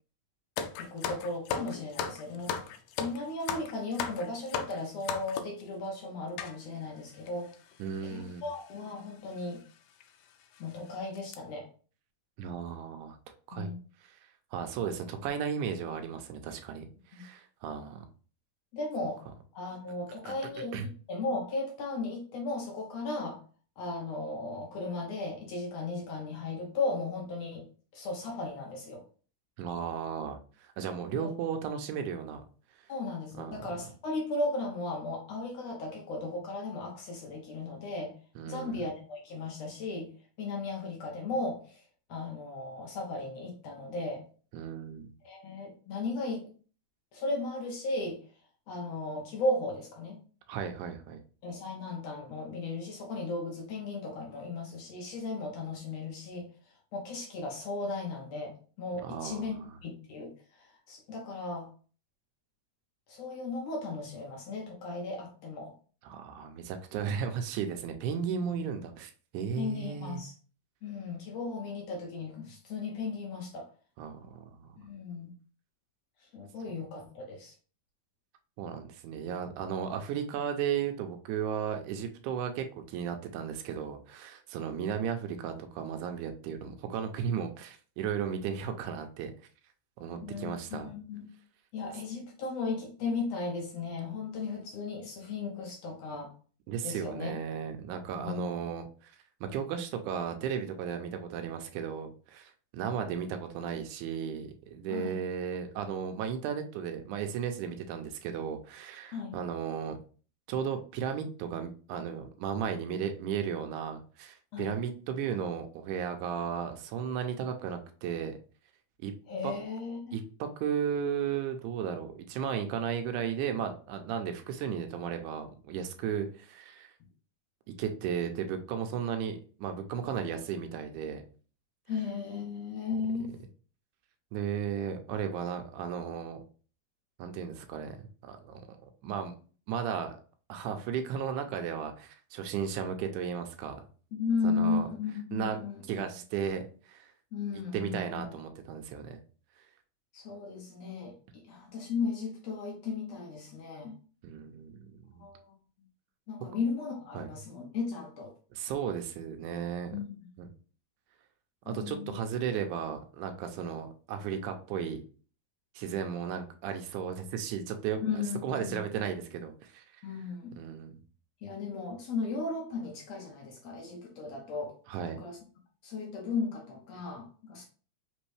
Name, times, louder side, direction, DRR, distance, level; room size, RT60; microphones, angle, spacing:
sound 1, 0.6-5.6 6.4-6.6 7.3-7.4 7.5-7.7 8.7-8.9 9.4-9.5 10.0-10.1 10.5-10.8 11.1-11.4, left 7 dB, 85° left, 2.1 m, -36 dB
voice 1, 0.8-2.7 3.0-7.5 8.0-9.6 10.6-11.7 13.5-13.8 17.1-17.2 18.7-19.3 19.5-20.7 21.1-23.4 23.8-27.7 27.9-29.0 31.1-31.3 32.9-38.1 38.5-40.1 40.4-44.2 45.2-46.5 47.1-48.2 48.7-50.2 51.4-56.5 56.9-61.7 63.1-65.7 68.3-68.6 69.6-70.3 70.8-73.7 74.8-75.3 76.2-77.5 90.2-91.2 91.7-96.3 96.8-97.3 98.2-98.5 104.9-105.2 109.1-109.4 114.5-114.8 119.3-120.1 131.9-133.3 144.1-145.8 147.3-148.2 150.1-153.9 155.2-155.6 156.3-158.3 159.9-160.3 161.6-162.2 168.0-168.8 170.0-170.5 171.4-174.8 175.0-175.4 175.8-177.6, left 3 dB, 70° left, 1 dB, 1.7 m, -36 dB
voice 2, 7.8-8.4 12.4-13.2 13.5-13.7 14.5-16.9 17.1-18.1 20.2-20.3 20.7-20.9 29.6-32.4 33.4-33.6 38.4-38.8 44.5-45.1 50.5-51.2 59.0-59.5 66.1-70.2 74.0-74.8 78.6-89.3 90.0-90.9 96.7-99.1 99.4-110.0 110.5-118.4 119.0-119.1 119.4-119.5 120.1-126.9 127.8-131.2 134.3-136.4 137.2-138.6 139.0-139.3 139.7-140.2 140.5-143.8 144.4-144.9 145.3-145.6 145.9-147.1 147.7-149.2 154.2-155.3 157.2-157.3 158.5-160.0 160.4-160.5 161.7-165.0 165.8-170.0 170.6-171.0 174.9-175.2, right 7 dB, 80° right, 6 dB, 2.0 m, -35 dB
5.2 x 3.1 x 3.2 m, 0.39 s
omnidirectional pair, 3.7 m